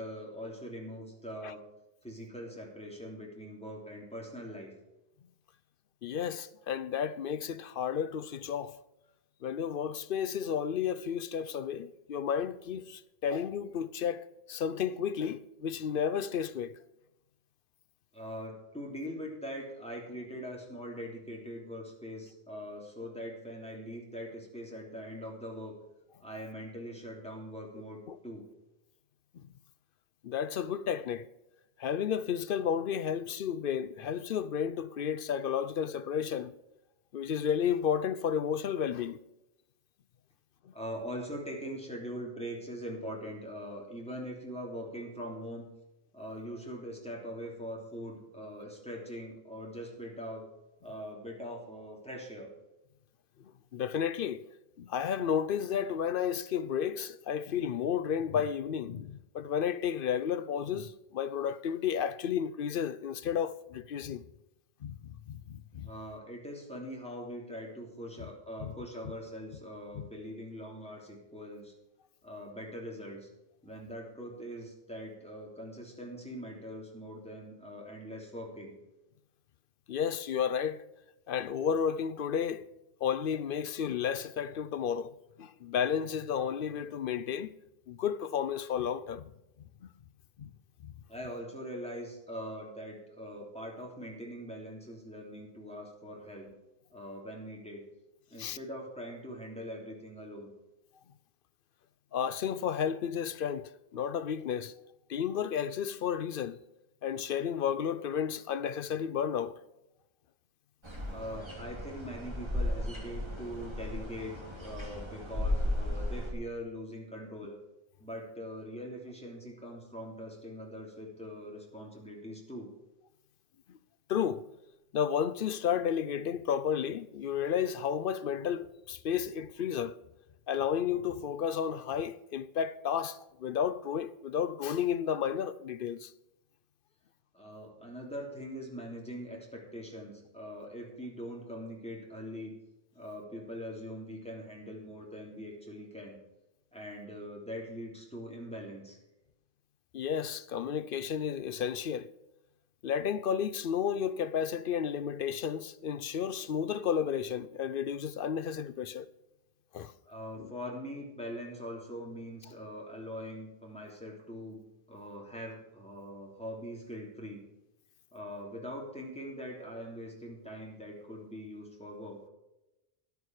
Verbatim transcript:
uh, also removes the physical separation between work and personal life. Yes, and that makes it harder to switch off. When your workspace is only a few steps away, your mind keeps telling you to check something quickly, which never stays quick. Uh, to deal with that, I created a small dedicated workspace uh, so that when I leave that space at the end of the work, I mentally shut down work mode too. That's a good technique. Having a physical boundary helps you brain helps your brain to create psychological separation, which is really important for emotional well-being. Uh, also, taking scheduled breaks is important. Uh, even if you are working from home, uh, you should step away for food, uh, stretching, or just bit of uh, bit of uh, fresh air. Definitely. I have noticed that when I skip breaks, I feel more drained by evening. But when I take regular pauses, my productivity actually increases instead of decreasing. Uh, it is funny how we try to push uh, uh, push ourselves, uh, believing long hours equals uh, better results. When the truth is that uh, consistency matters more than uh, endless working. Yes, you are right. And overworking today only makes you less effective tomorrow. Balance is the only way to maintain good performance for long term. I also realize uh, that uh, part of maintaining balance is learning to ask for help uh, when needed, instead of trying to handle everything alone. Asking for help is a strength, not a weakness. Teamwork exists for a reason, and sharing workload prevents unnecessary burnout. Uh, I think many people hesitate to delegate uh, because uh, they fear losing control. But uh, real efficiency comes from trusting others with uh, responsibilities too. True. Now, once you start delegating properly, you realize how much mental space it frees up, allowing you to focus on high impact tasks without, drawing, without droning in the minor details. Uh, another thing is managing expectations. Uh, if we don't communicate early, uh, people assume we can handle more than we actually can, and uh, that leads to imbalance. Yes, communication is essential. Letting colleagues know your capacity and limitations ensures smoother collaboration and reduces unnecessary pressure. Uh, for me, balance also means uh, allowing myself to uh, have uh, hobbies guilt free uh, without thinking that I am wasting time that could be used for work.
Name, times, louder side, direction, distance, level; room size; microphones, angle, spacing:
voice 1, 0.0-1.6 2.0-4.7 18.1-25.7 26.2-28.5 40.7-45.6 46.1-50.5 50.8-52.5 65.8-71.7 72.2-73.3 73.6-78.8 91.1-96.5 96.9-97.8 98.3-100.5 111.1-117.5 118.0-122.7 137.3-142.5 142.9-146.2 146.7-149.0 160.1-164.6 164.9-167.4 168.1-172.2, equal, 5° left, 3.3 m, -42 dB
voice 2, 6.0-8.8 9.4-16.8 28.1-28.2 29.3-29.4 30.2-31.3 31.8-36.6 37.1-39.2 53.7-54.4 54.8-64.3 64.8-65.9 68.6-68.7 79.9-80.8 81.3-82.6 83.0-87.5 87.9-89.3 90.4-90.5 90.8-90.9 98.4-98.6 102.1-104.7 105.1-106.6 107.0-109.6 123.7-123.8 124.1-124.4 124.9-130.0 130.5-136.1 149.9-152.1 152.8-159.1 159.7-159.9 160.4-160.5, left 8 dB, 65° left, 0.8 m, -32 dB
sound 1, 110.8-116.3, left 1 dB, 25° right, 2.5 m, -35 dB
13.0 x 11.0 x 4.8 m
omnidirectional pair, 1.0 m